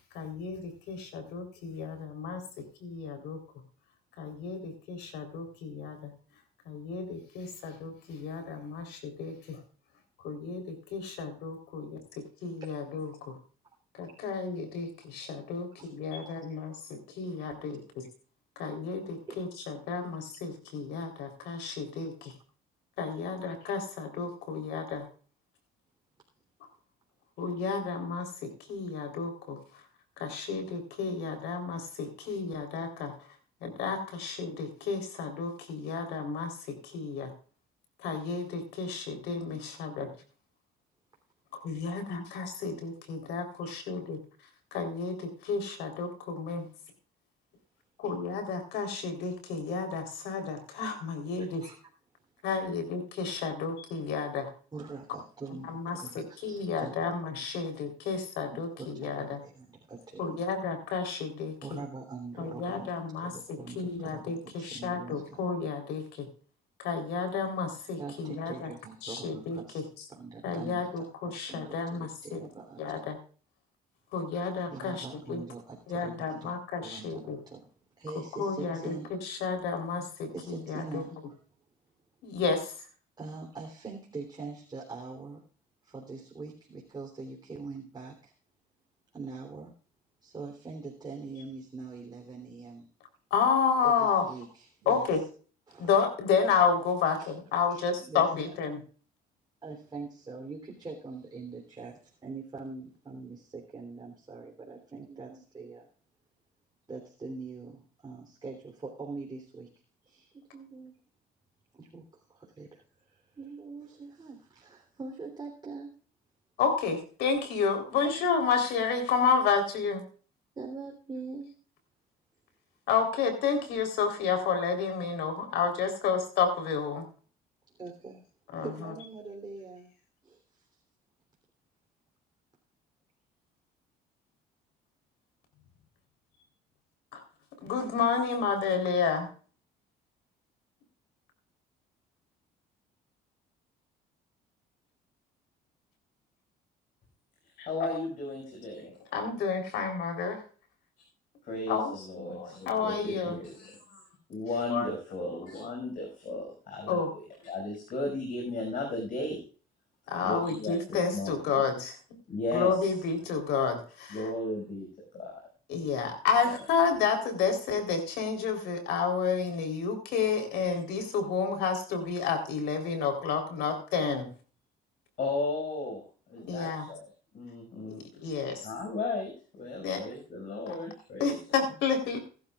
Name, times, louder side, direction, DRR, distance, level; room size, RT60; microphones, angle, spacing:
voice 1, 0.0-3.4 4.2-6.1 6.7-9.6 10.2-13.4 13.9-18.1 18.6-22.3 23.0-25.1 27.4-29.8 30.2-33.3 33.6-37.3 38.0-40.1 41.6-44.2 44.7-46.7 48.0-51.6 52.4-54.5 55.6-59.4 60.2-61.8 62.4-66.3 66.8-68.7 69.0-70.0 70.4-72.4 72.8-73.2 74.1-75.4 75.9-77.4 78.4-81.0 82.2-82.8 93.3-94.2 94.9-95.2 95.8-98.8 116.6-120.0 122.9-127.1 128.5-128.9 137.1-137.2 137.6-139.3 147.6-148.0 148.8-150.4 151.7-153.4 154.7-154.9 156.9-157.1 160.1-162.0 162.5-164.3 165.7-174.3 176.3-176.9 178.2-178.7 179.8-180.1 180.7-180.8 181.2-182.2, left 5 dB, 85° left, 5 dB, 3.8 m, -31 dB
voice 2, 51.4-51.8 54.7-57.0 58.5-60.4 61.6-62.9 63.2-65.4 68.0-69.8 70.1-70.9 71.5-73.1 74.7-76.5 76.8-77.7 78.0-79.1 80.3-81.2 83.2-85.4 85.8-88.3 89.1-89.7 90.2-92.9 93.8-95.1 95.7-95.9 97.2-97.3 97.7-98.2 99.6-105.9 106.9-109.7 110.0-111.0 111.7-112.8 113.1-115.9 120.6-121.5 127.8-128.2 128.6-129.9 130.2-130.6, right 4 dB, 25° right, -1 dB, 3.3 m, -43 dB
voice 3, 147.6-148.9 151.4-154.0 154.3-159.4 160.2-161.4 162.3-162.7 164.1-164.9 165.1-165.3 175.2-176.0 176.3-177.1 177.3-178.0 178.6-179.3 179.6-181.4, left 2 dB, 55° left, 1 dB, 5.9 m, -35 dB
20.0 x 11.5 x 2.5 m, 0.40 s
cardioid pair, 110°, 17 cm